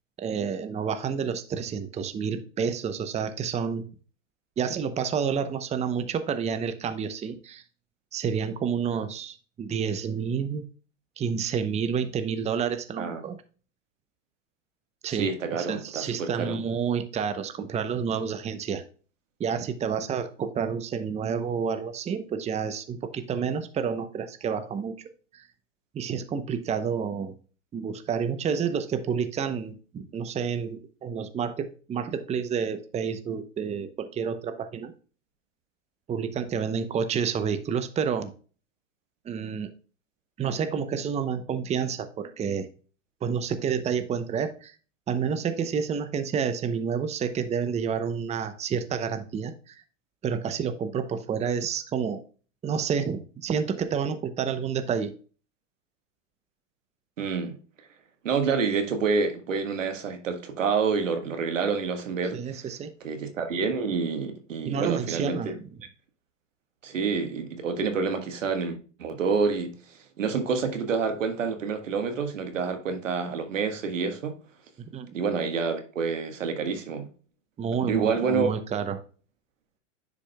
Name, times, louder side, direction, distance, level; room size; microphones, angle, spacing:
voice 1, 0.2-3.9 4.6-7.6 8.1-10.7 11.2-13.4 15.0-18.8 19.4-24.9 25.3-25.4 25.9-27.3 27.7-34.9 36.1-38.3 39.2-39.7 40.4-42.7 43.2-44.7 45.1-49.8 50.2-52.2 52.6-55.1 62.3-62.9 64.6-65.6 74.9-75.1 77.6-79.0, right 7 dB, 20° right, 0.7 m, -29 dB
voice 2, 15.1-16.6 57.2-57.6 58.2-62.6 63.0-65.4 66.8-69.7 70.2-74.4 75.1-77.1 77.8-78.5, right 5 dB, 90° right, 1.5 m, -28 dB
10.0 x 4.9 x 2.2 m
hypercardioid pair, 110°, 37 cm